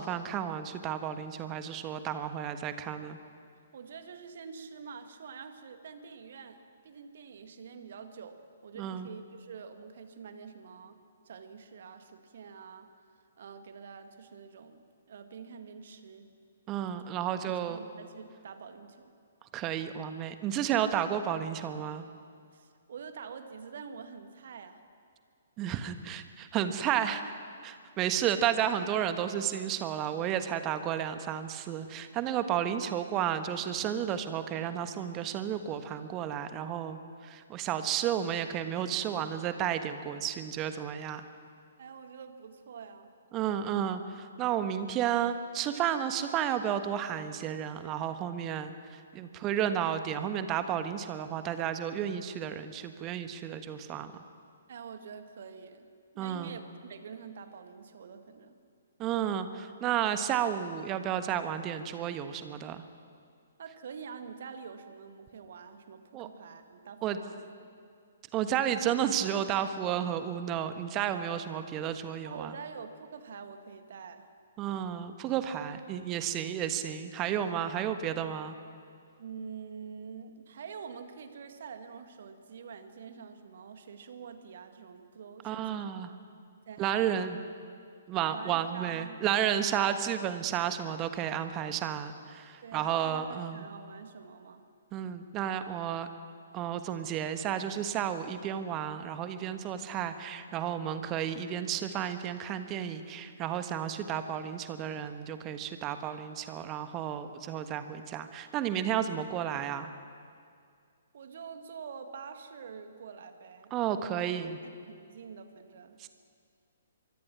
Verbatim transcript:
饭看完去打保龄球，还是说打完回来再看呢？我觉得就是先吃嘛，吃完要是但电影院毕竟电影时间比较久，我觉得可以就是我们可以去买点什么小零食啊、薯片啊，呃，给大家就是那种呃边看边吃。嗯，然后就再去打保龄球。可以，完美。你之前有打过保龄球吗？我有打过几次，但是我很菜啊。很菜。没事，大家很多人都是新手了，我也才打过两三次。他那个保龄球馆就是生日的时候可以让他送一个生日果盘过来，然后我小吃我们也可以没有吃完的再带一点过去，你觉得怎么样？哎，我觉得不错呀。嗯嗯，那我明天吃饭呢？吃饭要不要多喊一些人？然后后面也会热闹一点。后面打保龄球的话，大家就愿意去的人去，不愿意去的就算了。哎，我觉得可以。嗯。你也不是每个人能打保龄球的，反正。嗯，那下午要不要再玩点桌游什么的？啊，可以啊！你家里有什么我们可以玩？什么扑克牌？我我家里真的只有大富翁和 Uno， 你家有没有什么别的桌游啊？我家有扑克牌，我可以带。嗯，扑克牌也也行也行，还有吗？还有别的吗？嗯，还有我们可以就是下载那种手机软件上什么谁是卧底啊这种不都啊，狼人完完美，狼人杀、剧本杀什么都可以安排上，然后嗯嗯，那我呃总结一下，就是下午一边玩，然后一边做菜，然后我们可以一边吃饭一边看电影，然后想要去打保龄球的人就可以去打保龄球，然后最后再回家。那你明天要怎么过来呀？我就坐巴士过来呗。哦，可以。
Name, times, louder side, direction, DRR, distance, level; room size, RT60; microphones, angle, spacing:
voice 1, 0.0-3.2 8.8-9.1 16.7-17.8 19.5-22.0 25.6-27.2 27.6-41.2 43.3-54.1 56.2-56.6 59.0-62.8 66.1-66.3 67.0-67.2 68.3-72.5 74.6-78.6 85.4-86.1 86.8-87.4 88.1-93.7 94.9-96.1 96.5-109.9 113.7-114.6 116.0-116.1, right 9 dB, 25° right, 9 dB, 1.4 m, -32 dB
voice 2, 3.7-6.6 6.8-11.0 11.3-12.9 13.4-16.3 17.4-19.1 22.5-24.8 41.8-43.1 48.0-48.1 54.7-55.9 56.1-58.6 63.6-67.7 72.3-74.3 79.2-85.9 86.7-87.2 88.3-89.7 92.6-94.6 111.1-114.2 114.6-116.0, right 6 dB, 50° right, 8 dB, 1.9 m, -46 dB
25.0 x 24.0 x 6.1 m, 2.3 s
figure-of-eight pair, 125°, 0 cm